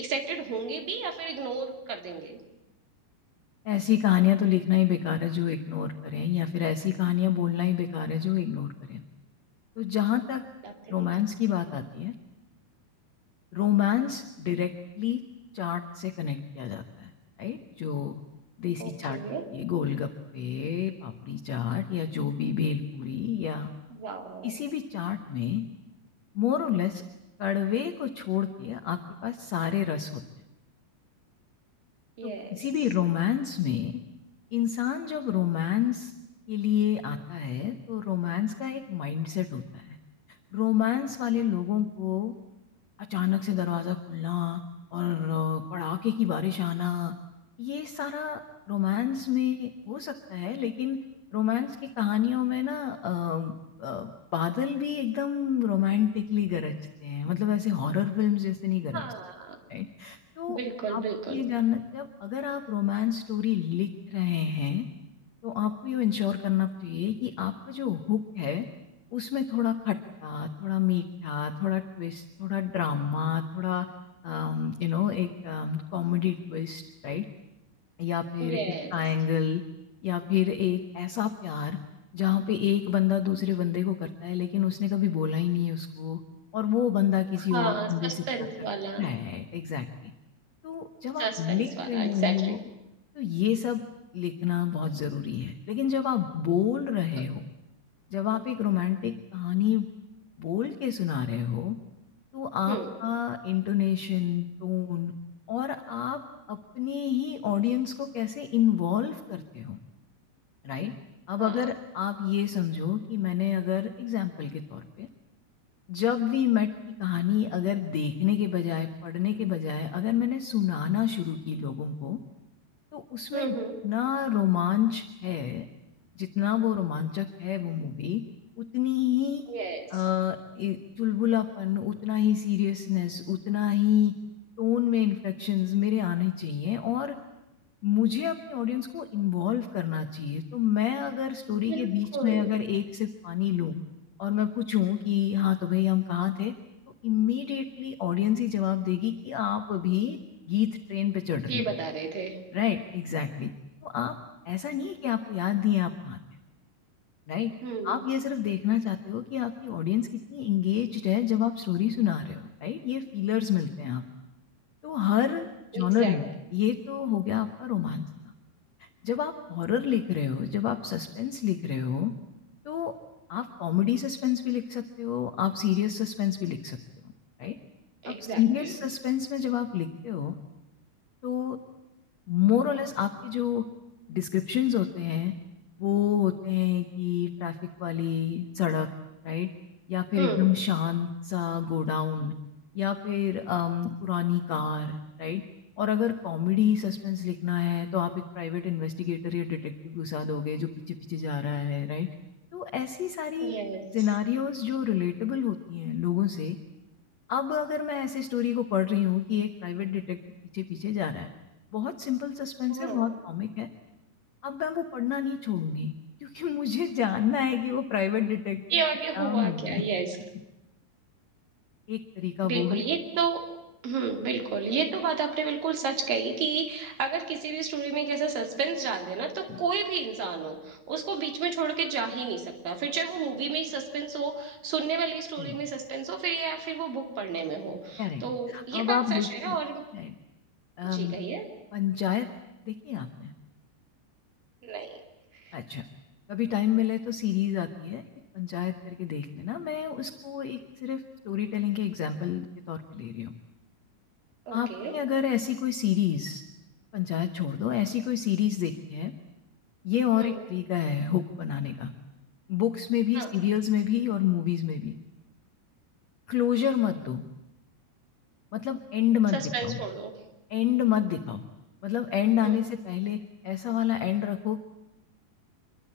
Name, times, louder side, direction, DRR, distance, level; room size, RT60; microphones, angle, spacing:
voice 1, 0.0-2.4 10.6-11.1 18.8-19.4 23.9-24.5 32.2-32.7 58.9-59.6 60.5-61.5 78.4-78.9 87.5-89.1 91.2-92.5 97.2-97.3 102.7-102.9 111.4-111.6 123.3-123.7 129.5-130.0 141.5-142.5 151.4-152.4 154.8-154.9 157.6-158.0 165.7-166.2 178.0-178.7 190.2-190.5 203.4-204.1 212.7-213.1 218.7-220.2 222.4-223.4 223.8-239.8 240.8-241.5 244.6-245.0 245.3-245.5 254.5-255.0 260.2-260.4 263.2-263.3 269.3-270.1 272.4-272.6, right 5 dB, 60° right, 5 dB, 4.0 m, -32 dB
voice 2, 3.6-9.0 9.8-10.4 10.9-12.1 13.5-15.2 15.5-17.1 17.4-18.2 18.6-19.2 19.5-23.7 24.4-25.7 26.3-27.0 27.4-30.2 32.2-34.0 34.5-36.1 36.5-40.0 40.5-42.3 43.0-44.6 44.9-47.1 47.6-48.4 48.7-51.0 51.3-56.7 57.0-59.0 59.7-60.6 60.9-61.0 61.3-64.9 65.4-68.7 69.1-73.9 74.2-77.2 78.0-78.6 78.9-79.6 80.0-81.8 82.1-86.2 86.5-88.2 89.0-89.9 90.6-92.6 93.1-93.8 94.1-97.4 98.1-99.9 100.4-101.8 102.3-105.1 105.5-106.2 106.5-109.8 110.6-110.9 111.3-115.1 115.9-122.2 122.9-123.5 123.8-125.6 126.2-128.2 128.6-129.4 129.9-134.1 134.6-137.2 137.8-143.8 144.2-146.5 147.0-150.2 150.5-151.7 152.5-153.5 153.8-154.1 154.4-156.2 157.3-157.5 157.8-164.0 164.8-166.3 166.5-168.0 169.0-172.1 172.6-172.9 173.3-176.8 177.4-177.6 178.0-180.4 181.2-181.6 182.3-183.6 184.1-185.3 185.8-188.9 189.2-189.5 189.9-192.3 192.7-195.4 195.8-202.1 202.5-203.6 203.9-206.6 207.3-210.2 210.5-211.3 211.7-213.7 214.4-215.9 216.2-218.8 219.1-219.8 221.9-222.8 229.5-229.6 235.4-235.6 238.0-238.2 238.5-239.6 239.9-240.1 240.8-241.2 241.7-242.3 242.7-243.3 245.5-245.8 246.3-248.0 248.3-253.3 254.5-256.4 256.9-259.1 259.8-261.9 262.5-265.0 266.3-267.2 268.5-269.8 270.5-271.4 271.8-274.6, left 11 dB, 80° left, 7 dB, 1.5 m, -28 dB
26.5 x 23.0 x 8.7 m, 0.92 s
omnidirectional pair, 4.7 m